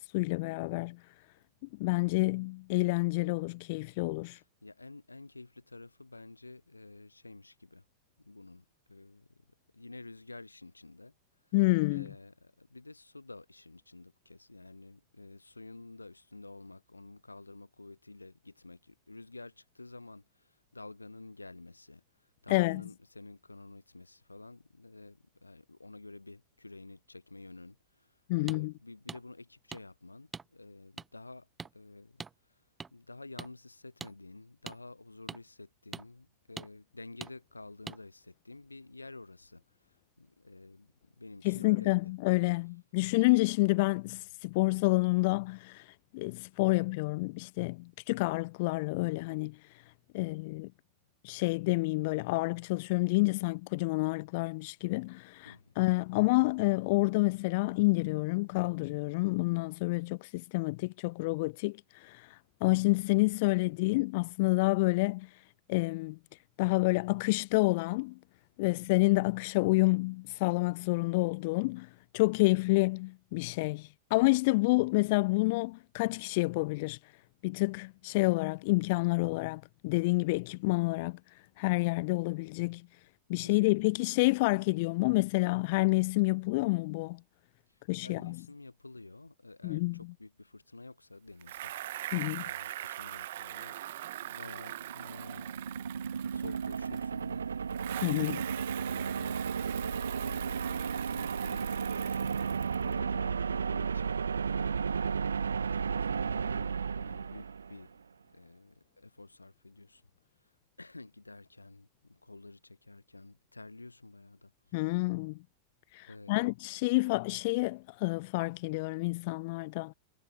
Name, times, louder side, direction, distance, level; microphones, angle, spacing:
voice 1, 0.1-1.0 1.8-4.4 11.5-12.1 22.5-22.8 28.3-28.7 41.4-49.6 50.1-50.7 51.2-65.4 65.7-66.2 66.6-68.2 68.6-77.0 77.4-81.2 81.6-82.8 83.3-87.2 87.9-88.4 89.6-90.0 92.1-92.4 98.0-98.4 114.7-115.4 115.9-119.9, left 24 dB, 50° left, 0.8 m, -29 dB
voice 2, 4.6-7.8 8.2-9.3 9.7-11.1 11.9-22.0 22.4-31.5 31.7-32.2 32.9-39.6 40.2-42.0 50.2-50.4 55.4-55.7 68.7-69.0 83.4-84.0 88.0-91.7 92.4-95.5 96.3-97.4 98.3-99.5 99.7-104.2 104.5-105.0 105.5-107.9 108.3-110.0 110.8-114.5 116.1-116.5, left 2 dB, 80° left, 3.2 m, -50 dB
sound 1, 28.5-28.6 29.1-29.2 29.7-29.8 30.3-30.5 31.0-31.1 31.6-31.7 32.2-32.3 32.8-32.9 33.4-33.5 34.0-34.1 34.7-34.8 35.3-35.4 35.9-36.0 36.6-36.7 37.2-37.3 37.9-38.0, right 5 dB, 15° right, 0.5 m, -42 dB
Bicycle, 91.4-97.3 97.7-102.9, right 14 dB, 55° right, 1.1 m, -42 dB
sound 2, 94.7-107.9, right 6 dB, 70° right, 0.6 m, -33 dB
figure-of-eight pair, 90°, 0 cm